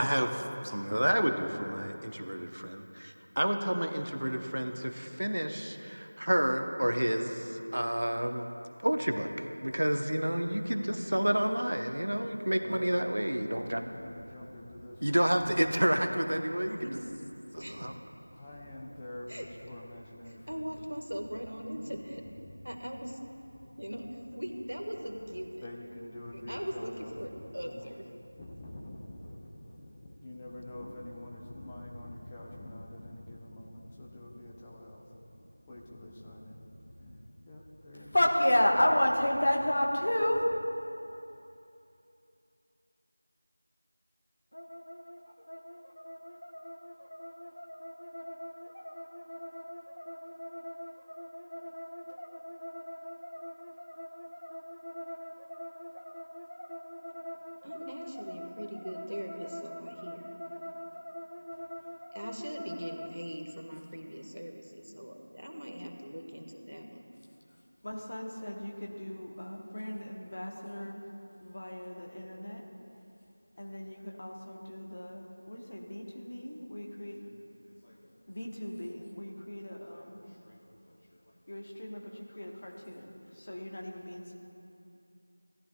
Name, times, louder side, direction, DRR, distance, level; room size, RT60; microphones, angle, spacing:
voice 1, 0.0-8.5 8.8-13.8 15.0-16.9 17.5-17.9, right 1 dB, 65° right, 5 dB, 0.8 m, -30 dB
voice 2, 12.5-13.0 13.9-15.3 15.6-16.2 17.5-17.8 18.3-20.8 21.2-21.3 22.2-22.6 23.5-23.8 25.6-38.2, left 1 dB, 10° left, -4 dB, 0.5 m, -46 dB
voice 3, 16.7-17.0 17.6-17.9 19.3-19.5 20.3-22.2 22.6-23.2 23.8-25.6 26.3-28.1 57.6-60.4 62.1-67.0, equal, 80° right, 2 dB, 1.5 m, -41 dB
voice 4, 37.9-40.4 67.8-71.1 71.4-72.6 73.6-84.3, left 1 dB, 35° left, 0 dB, 1.2 m, -33 dB
sound 1, 44.5-63.2, equal, 80° left, 1.1 m, -44 dB
17.0 x 11.0 x 2.3 m, 2.8 s
figure-of-eight pair, 175°, 0 cm